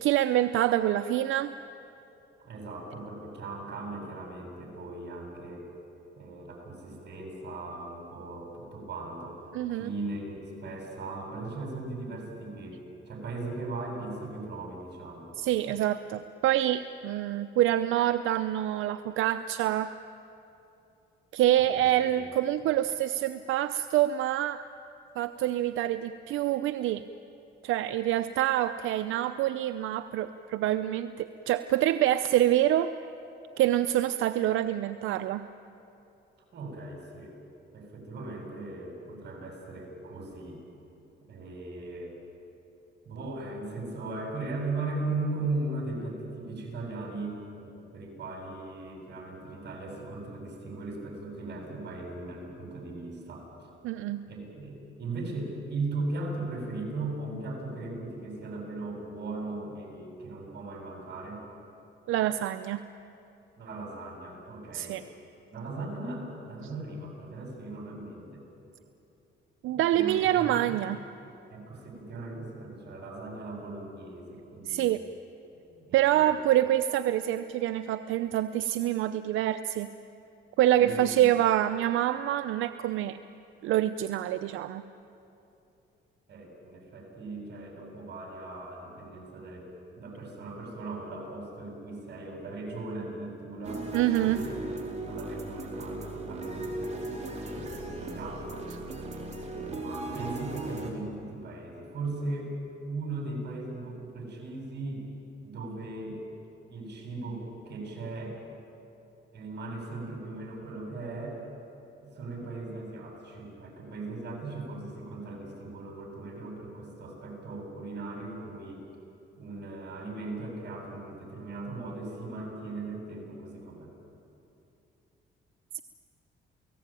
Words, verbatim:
Chi l'ha inventata quella fina? Esatto, poi chia- cambia chiaramente poi anche eh, la consistenza, un po' tutto quanto. Mhm. Fine, quindi spessa, perché ce ne sono di diversi tipi. C'è paese che vai, pizza che trovi, diciamo. Sì, esatto. Poi mh, pure al nord hanno la focaccia, che è il- comunque lo stesso impasto, ma fatto lievitare di più. Quindi, cioè, in realtà, ok, Napoli, ma pro- probabilmente, cioè, potrebbe essere vero che non sono stati loro ad inventarla. Ok, sì, effettivamente potrebbe essere così. E, boh, eh, in senso, eh, pare- rimane comunque uno dei piatti tipici italiani per i quali chiaramente l'Italia si contraddistingue rispetto a tutti gli altri paesi dal mio punto di vista. Mm-mm. E invece il tuo piatto preferito o un piatto che reputi che sia davvero buono e che non può mai mancare? La lasagna, La lasagna, ok. sì. La lasagna da, da dove arriva? Perché adesso io non ho in mente. Dall'Emilia Romagna, Ecco, sì, effettivamente sì, perché c'è la lasagna alla bolognese, quindi sì. Però eh, pure questa, per esempio, viene fatta in tantissimi modi diversi. Quella che mm, faceva mia mamma non è come l'originale, diciamo. eh, in effetti, cioè, dopo varia a dipendenza dalle- da persona a persona o dal posto in cui sei o da regione addirittura, Mhm. eh, tutta la regione cambia totalmente il, il piatto. Ma penso che sia così in tutti i paesi. Forse uno dei paesi un po' più precisi dove il cibo che c'è rimane sempre più o meno quello che è, sono i paesi asiatici. Ecco, i paesi asiatici forse si contraddistinguono molto meglio per questo aspetto culinario in cui un eh, alimento è creato in un determinato modo e si mantiene nel tempo così com'è.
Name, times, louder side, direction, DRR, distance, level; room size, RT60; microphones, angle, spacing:
voice 1, 0.0-1.5 9.5-9.9 15.4-19.9 21.3-24.6 25.2-27.0 27.6-32.9 33.6-35.4 53.8-54.2 62.1-62.8 64.7-65.0 69.6-71.0 74.7-75.0 75.9-79.9 80.6-83.2 83.6-84.8 93.9-94.4 125.7-125.8, right 13 dB, 90° right, 11 dB, 0.6 m, -26 dB
voice 2, 2.4-5.7 6.2-9.4 9.7-15.3 21.6-22.3 36.5-37.4 37.7-40.6 41.3-42.2 43.0-53.5 54.3-61.4 63.6-65.0 65.5-68.4 69.7-70.7 71.5-74.9 75.7-76.4 80.7-81.3 86.3-94.6 94.9-97.0 97.4-98.7 99.2-102.5 102.8-105.1 105.4-106.2 106.7-108.4 109.3-111.4 112.0-118.8 119.4-123.9, right 2 dB, 60° right, 1 dB, 7.9 m, -38 dB
sound 1, 93.6-100.9, right 2 dB, 35° right, 4.2 m, -37 dB
28.5 x 18.0 x 9.1 m, 2.8 s
cardioid pair, 90°, 20 cm